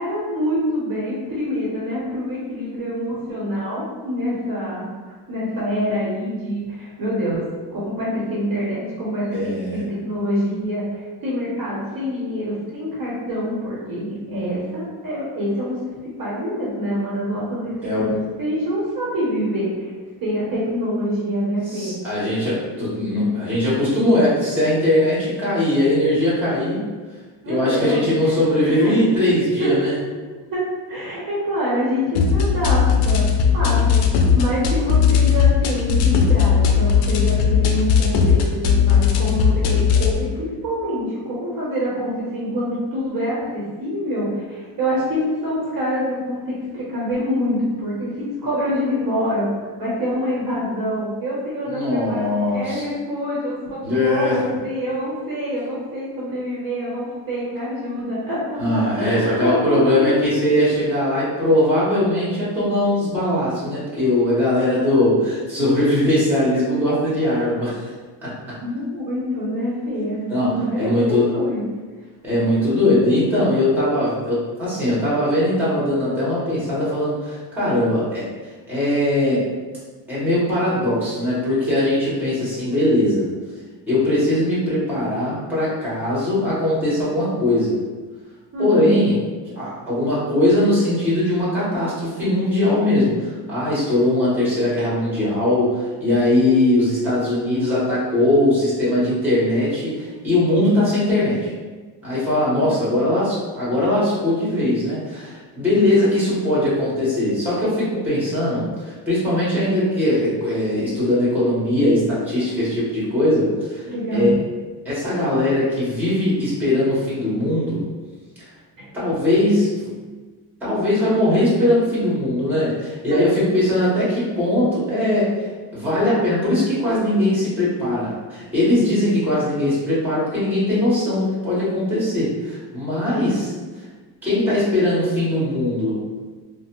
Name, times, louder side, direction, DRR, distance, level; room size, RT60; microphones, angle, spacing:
voice 1, 0.0-4.9 5.3-7.4 7.7-15.8 16.2-19.9 20.2-22.0 27.4-28.3 28.8-28.9 29.6-29.7 30.5-30.6 30.9-33.3 33.5-49.5 49.8-52.3 52.5-60.3 68.6-71.6 72.7-73.0 88.5-88.9 102.6-102.9 113.9-114.4 118.8-118.9 123.1-123.2, equal, 50° right, -6 dB, 0.9 m, -25 dB
voice 2, 9.3-9.9 17.8-18.1 21.7-26.9 27.5-30.0 51.7-52.8 53.8-54.4 58.6-67.9 68.2-68.3 70.3-71.3 72.2-78.3 78.7-79.5 80.1-83.3 83.9-87.8 88.6-89.2 89.6-101.5 102.0-113.8 114.1-114.3 114.8-117.8 118.9-119.7 120.6-125.4 125.7-133.5 134.2-136.0, left 1 dB, 5° right, -9 dB, 1.2 m, -20 dB
sound 1, 32.1-40.1, left 6 dB, 70° left, 0.5 m, -17 dB
3.1 x 2.0 x 2.9 m, 1.3 s
cardioid pair, 140°, 45 cm